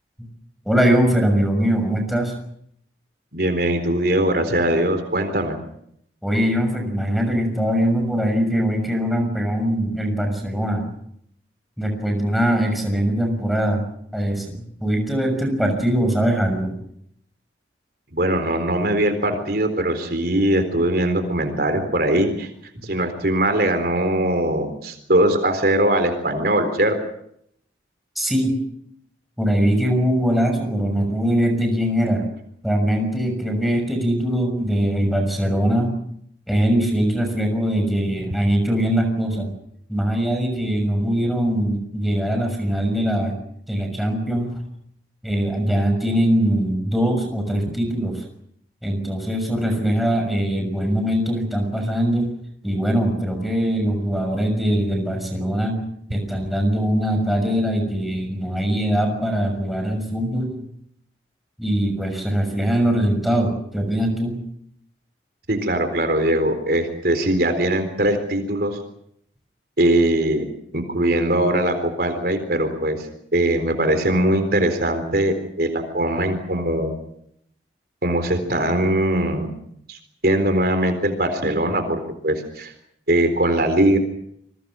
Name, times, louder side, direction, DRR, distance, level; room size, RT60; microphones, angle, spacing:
voice 1, 0.6-2.4 6.2-10.9 11.8-13.8 14.1-16.7 22.8-22.9 28.2-28.6 29.4-32.2 32.6-36.0 36.5-39.5 39.9-43.4 43.7-44.7 45.2-48.2 48.8-52.4 52.6-60.6 61.6-64.4, equal, ahead, 3 dB, 6.3 m, -22 dB
voice 2, 3.3-5.6 18.1-22.5 22.8-27.0 65.5-68.8 69.8-70.4 70.7-73.1 73.3-76.9 78.0-79.5 79.9-80.0 80.2-82.7 83.1-84.0, right 1 dB, 55° right, 7 dB, 3.9 m, -21 dB
28.5 x 22.0 x 6.3 m, 0.71 s
head